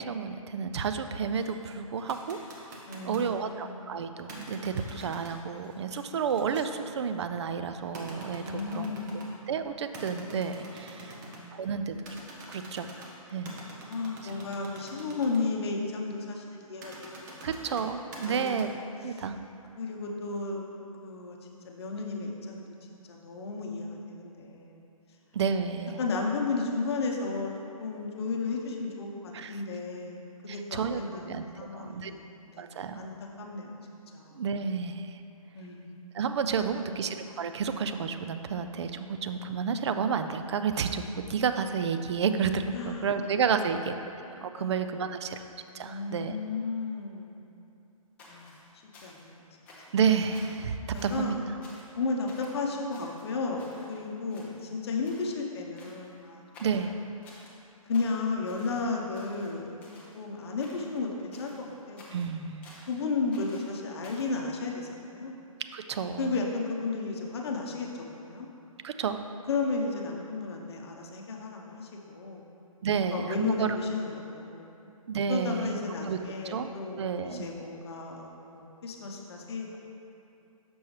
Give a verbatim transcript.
시어머니한테는 자주 뵈에도 불구하고 음. 어려워하더라고요 아이도. 근데 대답도 잘 안 하고 그냥 쑥스러워 원래 쑥스러움이 많은 아이라서 예 더 그런 것도 음. 있는데 어쨌든 네. 버는데도 좀 그렇더라고요. 네. 아 뭔가 시부모님의 입장도 사실 이해가 되거든요. 그쵸. 네. 맞습니다. 그리고 또 그 진짜 며느님의 입장도 진짜 너무 이해가 되는데 약간 네. 남편분이 중간에서 쪼끔 조율을 해 주시면 좋을 것 같은데 그게 또 안 전혀 되는 도움이 게 안 돼요. 네. 안타까운 맞아요. 안타깝네요 진짜. 네. 음. 한 번 제가 너무 듣기 싫은 말을 계속 하셔 가지고 남편한테 "저거 좀 그만하시라고 하면 안 될까?" 그랬더니 저보고 "네가 가서 얘기해." 그러더라고요. 그래 가지고 내가 가서 얘기했거든요. 어 그 말 그만하시라고 진짜. 네. 음. 아 쉽지 않네요 진짜. 네. 답답합니다. 아 정말 답답하실 것 같고요. 그리고 진짜 힘드실 때는 아 정말 네. 그냥 연락을 좀 안 해 보시는 것도 괜찮을 것 같아요. 음. 그분들도 사실 알기는 아셔야 되잖아요. 그리고 그쵸. 약간 그분들이 이제 화가 나시겠죠 그러면? 그쵸. 그러면 이제 남편분한테 알아서 해결하라고 하시고 어 네. 외면해 한국어를 보시는 거고 그러다가 네. 이제 나중에 방법이겠죠? 또 이제 네. 뭔가 뭐 크리스마스나 새해가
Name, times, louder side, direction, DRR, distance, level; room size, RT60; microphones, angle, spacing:
voice 1, 0.0-8.9 9.5-11.2 11.5-12.0 12.5-13.1 13.3-13.5 14.2-14.3 17.4-18.7 19.0-19.4 25.3-26.0 29.3-29.5 30.5-32.1 32.6-33.0 34.3-35.2 36.1-43.9 44.4-45.4 45.7-46.4 49.9-51.4 56.6-56.9 62.1-62.7 65.7-66.3 68.8-69.2 72.8-73.8 75.1-75.8 76.0-76.2 76.4-76.7 77.0-77.5, right 6 dB, 50° right, 8 dB, 0.4 m, -31 dB
sound 1, 1.3-3.3 4.2-9.4 9.9-11.5 12.0-15.4 16.8-18.6, right 2 dB, 30° right, 0.9 m, -46 dB
voice 2, 2.9-3.7 8.4-9.5 11.0-12.0 13.9-17.9 18.3-18.6 19.1-19.2 19.8-20.7 21.0-21.4 21.6-22.6 23.1-24.8 26.0-27.5 27.8-33.8 34.1-34.4 35.5-35.9 36.6-36.7 42.7-43.1 43.6-43.7 44.5-45.3 45.8-47.5 48.3-48.5 49.0-49.5 50.9-51.4 51.9-56.4 56.7-56.9 57.8-59.8 60.1-62.0 62.9-65.3 66.2-68.5 69.5-72.4 73.1-74.7 75.3-79.8, left 4 dB, 45° left, 0 dB, 0.9 m, -34 dB
sound 2, 48.2-49.3 49.7-50.0 50.3-50.6 50.9-51.3 51.6-52.0 52.3-52.6 52.9-54.0 54.3-54.8 55.0-55.3 55.8-56.1 56.5-57.5 57.9-58.8 59.1-60.2 60.6-61.0 61.3-63.0 63.3-64.3, left 2 dB, 10° left, 0.5 m, -53 dB
6.9 x 6.1 x 3.2 m, 2.7 s
hypercardioid pair, 160°, 19 cm